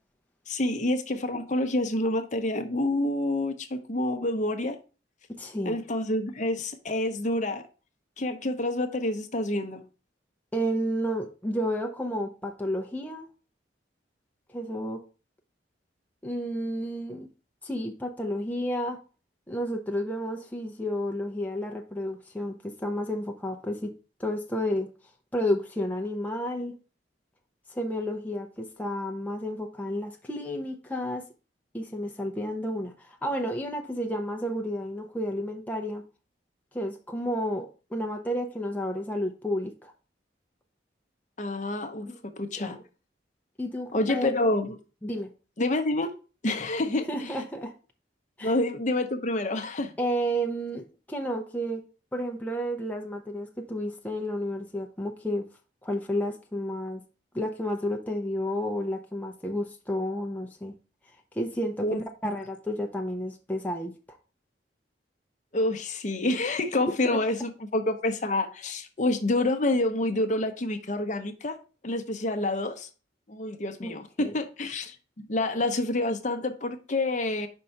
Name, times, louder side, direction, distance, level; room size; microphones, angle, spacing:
voice 1, 0.5-4.8 5.6-7.6 8.2-9.8 41.4-42.1 42.4-42.8 43.9-44.8 45.6-46.1 46.4-47.4 48.4-49.9 61.8-62.0 65.5-71.6 71.8-72.9 73.3-75.0 75.3-77.5, left 1 dB, 40° left, 0.7 m, -28 dB
voice 2, 5.4-5.8 10.5-13.3 14.5-15.0 16.2-17.3 17.6-19.0 19.5-23.9 24.2-24.9 25.3-26.8 27.7-31.2 31.7-36.0 36.7-39.9 42.1-42.2 42.6-42.8 43.6-44.3 45.0-45.3 47.1-47.7 48.4-48.5 50.0-51.8 52.1-55.5 55.8-57.0 57.3-60.8 61.3-64.2 73.8-73.9 74.2-74.3, equal, 10° left, 0.6 m, -31 dB
5.4 x 3.8 x 5.7 m
head